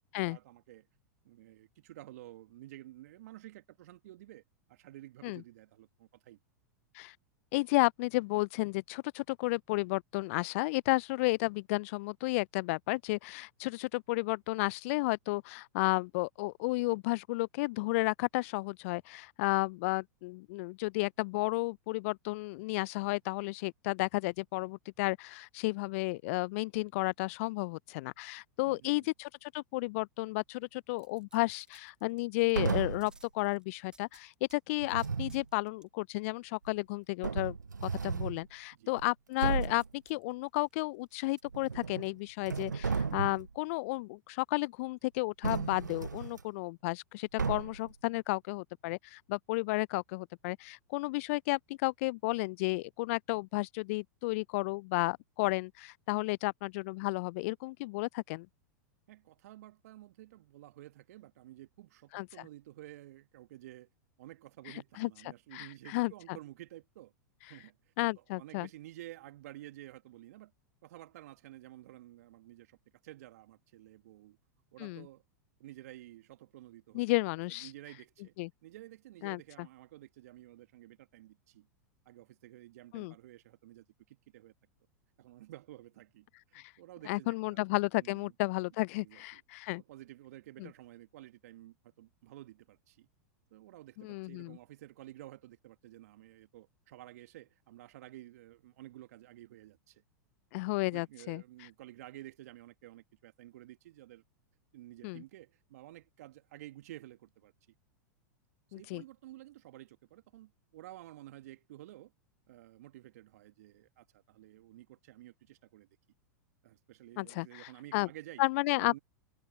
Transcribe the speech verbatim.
হ্যাঁ। হয়তো আমাকে এ কিছুটা হলেও নিজেকে নে মানসিক একটা প্রশান্তিও দিবে। আর শারীরিকভাবে হুম। যদি দেয় তাহলে তো কোন কথাই এই যে আপনি যে বলছেন যে ছোট, ছোট করে পরিবর্তন আসা, এটা আসলে এটা বিজ্ঞানসম্মতই একটা ব্যাপার যে ছোট, ছোট পরিবর্তন আসলে হয়তো আ ব ও ওই অভ্যাসগুলোকে ধরে রাখাটা সহজ হয়। আ বা উম যদি একটা বড় পরিবর্তন নিয়ে আসা হয় তাহলে সেটা দেখা যায় যে পরবর্তীতে আর সেইভাবে আ মেইনটেইন করাটা সম্ভব হচ্ছে না। তো হুম, হুম, এই হুম। যে ছোট, ছোট পরিবর্তন বা ছোট, ছোট অভ্যাস আ নিজে এ রপ্ত করার বিষয়টা এটা কি আপনি যে পালন করছেন, যেমন সকালে ঘুম থেকে ওঠার কথাটা বললেন। জি। তো আপনার আপনি কি অন্য কাউকেও উৎসাহিত করে থাকেন এই বিষয়ে যে আ কোনো ও সকালে ঘুম থেকে ওঠা বাদেও অন্য কোনো অভ্যাস, সেটা কর্মসংস্থানের কাউকে হতে পারে বা পরিবারের কাউকে হতে পারে। কোনো বিষয়ে কি আপনি কাউকে বলেন যে কোনো একটা অভ্যাস যদি তৈরি করো বা করেন তাহলে এটা আপনার জন্য ভালো হবে। এরকম কি বলে থাকেন? হ্যাঁ, কথাবার্তার মধ্যে এটা বলা হয়ে থাকে। বাট আমি যে খুব আচ্ছা, স্বতঃপ্রণোদিত হয়ে কাউকে যে অনেক কথা বলি তা না। আচ্ছা, আমি আসলে নিজে একটু আচ্ছা, অন্তর্মুখী টাইপ তো। তো আচ্ছা, অনেক আচ্ছা। বেশি নিজে আগ বাড়িয়ে যেয়ে হয়তো বলি না। বাট কথাবার্তার মাঝখানে যেমন ধরেন আমার নিজের সবচেয়ে কাছের যারা আমার ছেলে, বউ ওরা হুম, তো নিজেরাই স্বতঃপ্রণোদিত হচ্ছে নিজের যে মানুষ। নিজেরাই দেখছে। জি, নিজেরাই দেখছে, নিজেরাই দেখে আচ্ছা। আমা আমাকেও দেখছে যে আমি ওদের সঙ্গে বেটার টাইম দিচ্ছি। আগে অফিস থেকে এই জ্যাম-ট্যাম হুম। পার হয়ে এসে হয়তো মেজাজ একটু খিটখিটে হয়ে থাকতো। এখন অনেক ভালোভাবে থাকি। তো ওরাও দেখছে যে এখন একটা মনটা ভালো থাকে, হুম, মুডটা ভালো থাকে। এক্সাক্টলি। তো হ্যাঁ, পজিটিভ ওদেরকে হুম, বেটার সময় কোয়ালিটি টাইম হয়তো ভালো দিতে পারছি। তো ওরাও দেখতে হুম, পাচ্ছে হুম, এরকম অফিসের কলিগরাও হয়তো দেখতে পাচ্ছে যে না আমি এ তো সবার আগে এসে আমরা আসার আগেই এ অনেকগুলো কাজ আগেই হয়ে যাচ্ছে। হয়ে অনেক এ যাচ্ছে। কলিগরা আগেই দেখছে যে আমি অনেককে অনেক কিছু অ্যাসাইন করে দিচ্ছি যাদের নিজের হুম, টিমকে বা অনেক কাজ আগেই গুছিয়ে ফেলে করতে পারছি। সো এই জি, পরিবর্তনগুলো কিন্তু সবারই চোখে পড়ে। তখন ওরাও আমার মনে হয় যে একটু হলেও আ মোটিভেটেড হয় যে আচ্ছা তাহলে উনি করছে আমিও একটু চেষ্টা করে দেখি। আ স্পেশালি আচ্ছা। অফিসে যখন আমি আ একটু আগে যাই তার মানে আপ তখন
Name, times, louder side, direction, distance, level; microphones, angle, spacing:
voice 1, 0.1-0.9 1.2-4.4 4.7-6.4 19.5-19.6 28.6-29.1 38.7-38.9 59.1-63.9 64.2-67.1 67.5-70.5 70.8-72.8 73.0-74.4 74.7-75.2 75.6-77.0 77.5-78.3 78.6-81.7 82.1-84.5 85.2-87.6 88.0-88.3 89.0-89.4 89.8-93.1 93.5-100.0 100.9-104.2 104.7-107.5 108.7-112.1 112.5-115.9 116.6-118.4 118.7-119.0, right 15 dB, 60° right, 2.0 m, -52 dB
voice 2, 7.5-37.6 37.8-58.5 62.1-62.3 65.0-65.1 65.5-66.1 68.0-68.7 74.8-75.0 76.9-77.7 78.4-78.5 79.2-79.7 82.9-83.1 86.5-86.7 87.1-89.8 90.6-90.7 94.0-94.6 100.5-101.4 105.0-105.2 108.7-109.0 117.2-118.1 118.4-119.0, left 23 dB, 50° left, 0.5 m, -32 dB
sound 1, 31.0-32.5 33.0-34.6 35.0-35.9 39.3-41.4 41.9-42.0, right 3 dB, 10° right, 2.9 m, -62 dB
sound 2, 32.5-33.2 34.8-35.4 36.7-36.8 37.2-38.4 39.0-39.1 39.4-39.9 41.5-42.1 42.4-43.5 45.4-46.4 47.4-47.9, right 5 dB, 85° right, 0.5 m, -34 dB
figure-of-eight pair, 95°, 10 cm